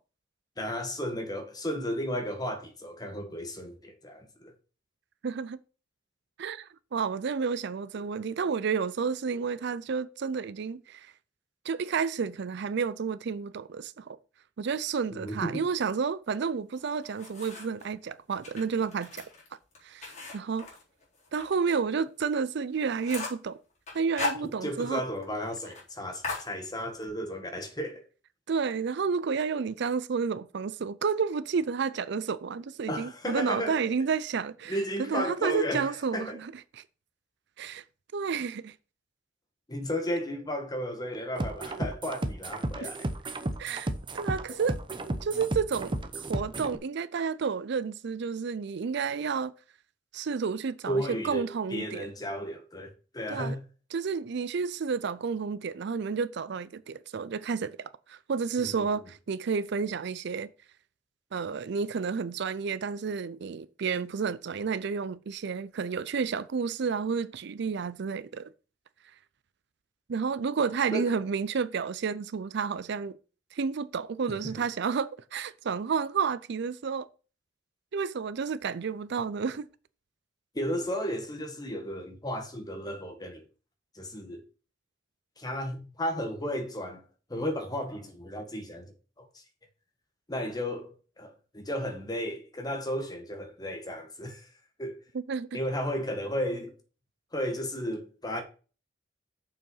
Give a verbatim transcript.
大家顺那个顺着另外一个话题走，看会不会顺一点这样子。哇，我真的没有想过这个问题，但我觉得有时候是因为他就真的已经，就一开始可能还没有这么听不懂的时候，我就会顺着他，因为我想说，反正我不知道讲什么，我也不是很爱讲话的，那就让他讲吧。然后到后面我就真的是越来越不懂，他越来越不懂之后，就不知道怎么帮他手踩踩刹车这种感觉。对，然后如果要用你刚刚说的那种方式，我根本就不记得他讲了什么、啊，就是已经我的脑袋已经在想，等等他到底是讲什么？对，你中间已经放空了，所以没办法把话题拉回来。对啊，可是就是这种活动，应该大家都有认知，就是你应该要试图去找一些共同点，别人交流，对对啊。对啊，就是你去试着找共同点，然后你们就找到一个点之后就开始聊，或者是说你可以分享一些，呃，你可能很专业，但是你别人不是很专业，那你就用一些可能有趣的小故事啊，或者举例啊之类的。然后如果他已经很明确表现出他好像听不懂，或者是他想要转换话题的时候，为什么就是感觉不到呢？有的时候也是，就是有的人话术的 level 跟你。就是他他很会转，很会把话题转回到自己想讲的东西，那你就你就很累，跟他周旋就很累这样子，因为他会可能会会就是把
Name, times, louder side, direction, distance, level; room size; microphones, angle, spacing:
voice 1, 0.6-4.5 15.1-15.6 24.6-28.0 32.9-33.8 34.7-36.4 39.7-43.1 50.9-51.4 51.7-53.6 58.6-58.9 70.9-71.0 74.4-74.5 80.5-83.4 83.9-84.4 85.4-87.0 87.3-89.4 90.3-94.5 94.8-95.0 95.5-96.7 97.3-98.4, equal, 20° left, 1.7 m, -34 dB
voice 2, 5.2-5.6 6.4-11.1 11.6-14.2 14.6-19.3 19.8-20.7 21.3-23.6 23.9-25.0 28.5-36.5 36.8-36.9 37.6-37.8 38.1-38.7 42.8-42.9 43.6-44.8 45.2-49.5 50.1-52.1 53.3-53.6 53.9-60.5 61.3-68.5 70.1-73.2 73.5-77.1 77.9-79.7 95.3-95.6, right 5 dB, 65° right, 0.4 m, -31 dB
sound 1, 16.7-17.9 18.3-21.6 21.9-22.0 22.4-22.5 22.8-23.5 23.9-25.0 25.2-25.3 25.6-25.8 26.2-27.1, left 3 dB, 40° left, 4.0 m, -37 dB
sound 2, 41.4-46.8, right 1 dB, 25° right, 0.8 m, -34 dB
7.0 x 5.8 x 5.5 m
head